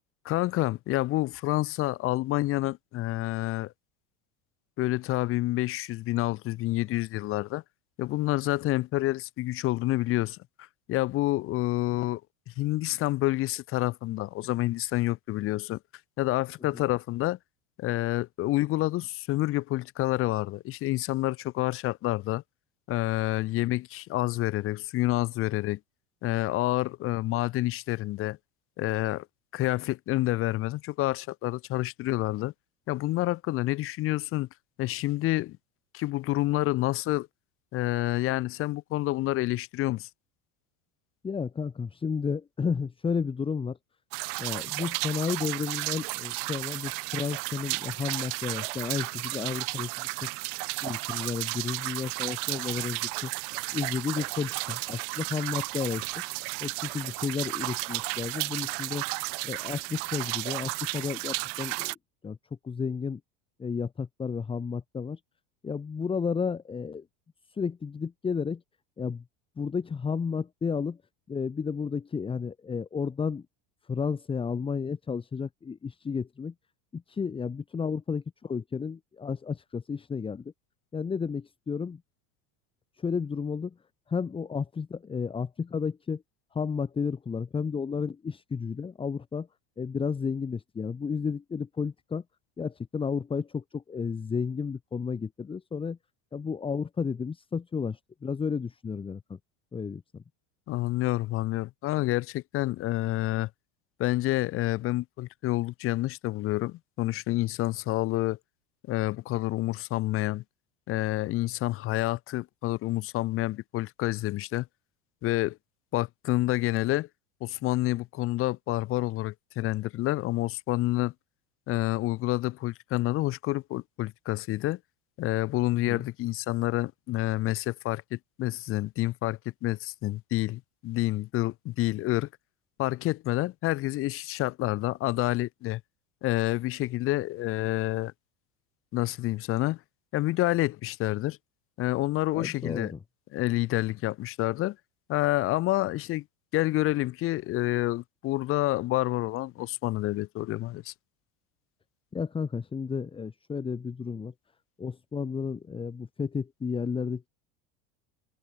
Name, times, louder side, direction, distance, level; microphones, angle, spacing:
voice 1, 0.2-3.7 4.8-7.6 8.0-12.2 12.5-15.8 16.2-17.4 17.8-22.4 22.9-25.8 26.2-28.4 28.8-29.2 29.5-32.5 32.9-34.5 34.8-35.6 35.9-37.3 37.7-40.1 100.7-103.5 104.0-108.4 108.9-110.4 110.9-114.7 115.2-115.6 115.9-117.1 117.4-121.1 121.7-124.8 125.2-132.3 132.8-135.8 136.2-138.1 138.9-139.8 140.1-141.4 141.8-142.9 143.3-144.7 145.1-146.2 146.5-150.9, left 17 dB, 35° left, 1.7 m, -28 dB
voice 2, 41.2-43.8 44.4-50.3 50.8-53.3 53.7-56.1 56.6-59.1 59.4-62.0 62.2-62.4 62.6-63.2 63.6-65.2 65.6-67.0 67.5-68.6 69.0-69.2 69.6-71.0 71.3-73.5 73.9-76.5 76.9-80.5 80.9-82.0 83.0-83.8 84.1-86.2 86.5-89.5 89.8-92.2 92.6-96.0 96.3-99.4 99.7-100.2 125.7-126.1 142.3-143.0 152.1-154.3 154.8-157.3, left 5 dB, 15° left, 3.2 m, -32 dB
sound 1, 44.1-61.9, right 40 dB or more, 50° right, 1.0 m, -33 dB
cardioid pair, 175°, 39 cm